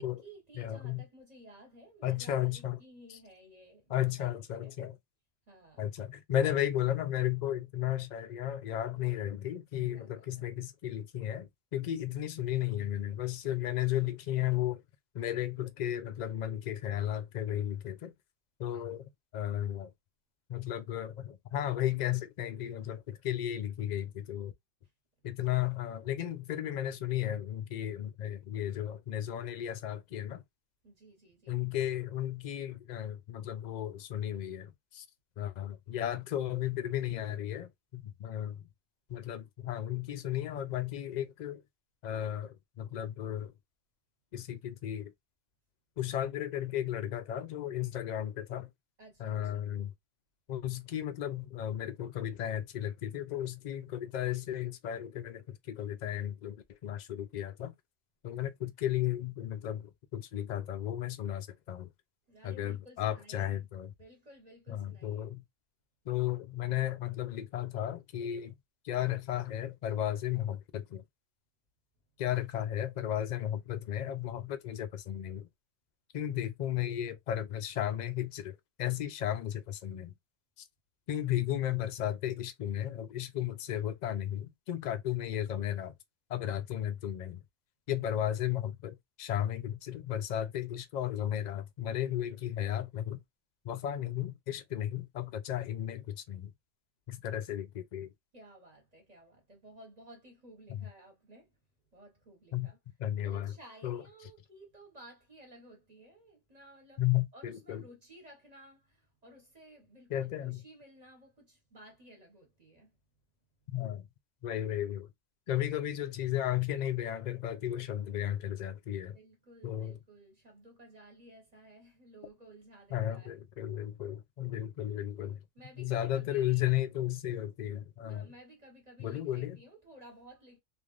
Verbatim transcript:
तो थी थी या, जहां तक मुझे याद है, अच्छा मेहरबान अच्छा की ही है ये अच्छा अच्छा काव्य। अच्छा हाँ। अच्छा। मैंने वही बोला ना, मेरे को इतना शायरियाँ याद नहीं रहती कि मतलब किसने किसकी लिखी है, क्योंकि इतनी सुनी नहीं है मैंने। बस मैंने जो लिखी है वो मेरे खुद के मतलब मन के ख्यालात थे, वही लिखे थे। तो अ, मतलब हाँ, वही कह सकते हैं कि मतलब खुद के लिए ही लिखी गई थी। तो इतना अ, लेकिन फिर भी मैंने सुनी है उनकी, अ, ये जो अपने जॉन एलिया साहब की है ना, जी जी जी। उनके उनकी अ, मतलब वो सुनी हुई है। अ, याद तो अभी फिर भी नहीं आ रही है। अ, मतलब हाँ, उनकी सुनी है। और बाकी एक अ, मतलब किसी की थी, कुशाग्र करके एक लड़का था जो इंस्टाग्राम पे था। अच्छा अच्छा। अ, उसकी मतलब अ, मेरे को कविताएं अच्छी लगती थी, तो उसकी कविताएं से इंस्पायर होकर मैंने खुद की कविताएं मतलब लिखना शुरू किया था। तो मैंने खुद के लिए मतलब कुछ लिखा था, वो मैं सुना सकता हूँ अरे अगर बिल्कुल आप सुनाइए, चाहें तो। बिल्कुल बिल्कुल हाँ, तो सुनाइए। तो मैंने मतलब लिखा था कि क्या रखा है परवाज़े मोहब्बत में, क्या रखा है परवाज़े मोहब्बत में, अब मोहब्बत मुझे पसंद नहीं, क्यों देखूं मैं ये पर शाम हिज्र, ऐसी शाम मुझे पसंद नहीं, क्यों भीगू मैं बरसाते इश्क में, अब इश्क मुझसे होता नहीं, क्यों काटूं मैं ये गमे रात, अब रातों में तुम नहीं। ये परवाज़े मोहब्बत, शाम हिज्र, बरसाते इश्क और गमे रात, मरे हुए की हयात नहीं, वफा नहीं, इश्क नहीं, अब बचा इनमें कुछ नहीं। इस तरह से लिखी थी। क्या बात है, क्या बात है, बहुत बहुत ही खूब लिखा है आपने, बहुत खूब लिखा। मतलब धन्यवाद। तो शायरियों की तो बात ही अलग होती है, इतना मतलब, और उसमें बिल्कुल रुचि रखना और उससे बिल्कुल कहते हैं, खुशी मिलना, वो कुछ बात ही अलग होती है। हाँ, वही वही वही, कभी कभी जो चीजें आंखें नहीं बयां कर पाती वो शब्द बयां कर जाती है। बिल्कुल तो बिल्कुल, शब्दों का जाल ही ऐसा है, लोगों को उलझा हाँ, देता है। बिल्कुल बिल्कुल बिल्कुल बिल्कुल। मैं भी कभी ज्यादातर कभी, उलझने ही तो उससे होती है। हाँ, हाँ मैं भी कभी कभी बोलिए लिख बोलिए। लेती हूँ थोड़ा बहुत, लिख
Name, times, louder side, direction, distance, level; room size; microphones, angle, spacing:
voice 1, 0.0-4.8 5.5-5.9 9.9-10.5 18.7-18.9 20.7-20.9 30.8-31.6 49.0-49.6 62.3-63.6 64.0-65.3 98.3-101.5 101.9-102.8 103.2-107.1 107.3-112.9 119.1-123.3 125.5-126.7 128.1-130.6, right 1 dB, 35° right, 1.2 m, -55 dB
voice 2, 0.6-1.0 2.0-2.8 3.9-5.0 5.8-14.8 15.1-18.1 18.6-19.9 20.5-24.5 25.2-30.4 31.5-35.0 35.4-38.7 39.1-41.6 42.0-43.5 44.3-45.1 46.0-48.7 49.2-49.9 50.5-57.7 58.2-61.9 62.4-63.9 64.7-65.4 66.1-68.6 68.8-71.0 72.2-75.5 76.1-80.1 81.1-85.9 86.3-87.4 87.9-93.2 93.6-96.5 97.1-98.1 100.7-100.9 102.5-102.7 103.0-103.5 103.8-104.0 107.0-107.8 110.1-110.6 113.7-114.0 114.4-115.1 115.5-119.2 119.6-120.0 122.9-125.4 125.8-128.3 129.0-129.6, left 11 dB, 70° left, 0.4 m, -34 dB
3.3 x 2.5 x 2.4 m
omnidirectional pair, 1.3 m